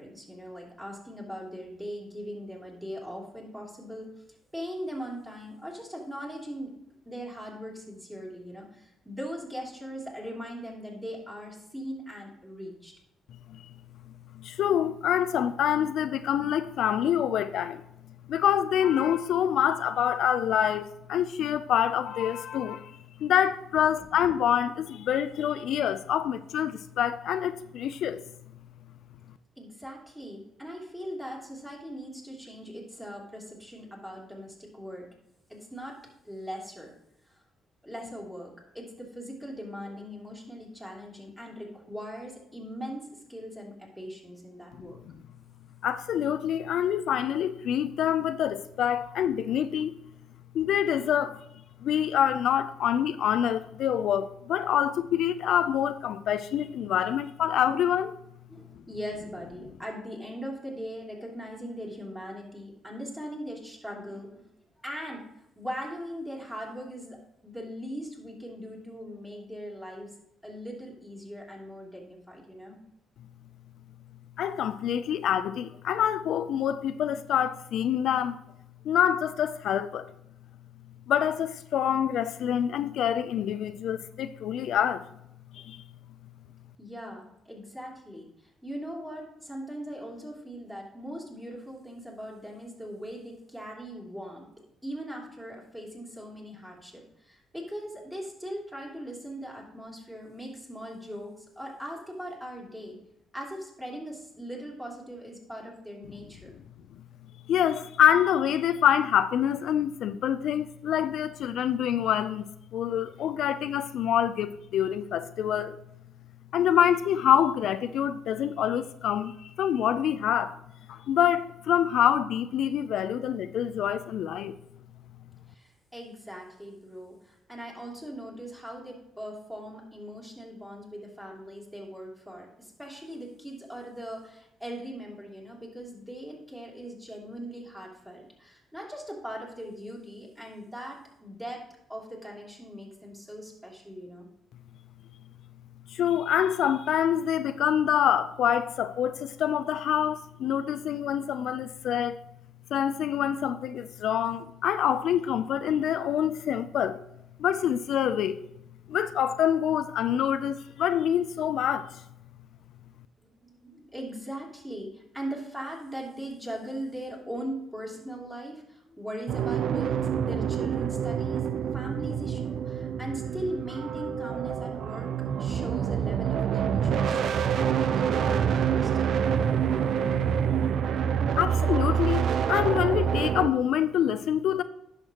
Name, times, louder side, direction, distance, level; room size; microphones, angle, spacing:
voice 1, 0.0-4.1 4.5-6.7 7.0-12.9 29.6-35.1 35.7-36.0 36.2-36.9 37.8-38.5 38.7-45.0 58.5-64.4 64.8-65.2 65.5-67.2 67.4-70.1 70.4-72.8 86.8-88.3 88.6-94.5 94.8-103.0 103.3-106.6 125.5-141.6 141.9-144.3 163.2-163.3 163.6-171.4 171.7-175.1 175.4-179.3, equal, 10° right, 2.9 m, -40 dB
voice 2, 14.3-17.8 18.3-28.2 45.8-49.9 50.5-51.4 51.8-58.1 74.4-78.4 78.8-80.1 81.1-85.1 85.5-85.8 107.5-115.8 116.5-120.6 120.9-124.5 145.9-152.2 152.7-157.0 157.4-158.4 158.9-162.0 181.4-184.6, left 10 dB, 75° left, 0.4 m, -26 dB
sound 1, 169.3-183.5, right 8 dB, 65° right, 0.4 m, -27 dB
10.5 x 6.5 x 2.9 m
cardioid pair, 90°, 0 cm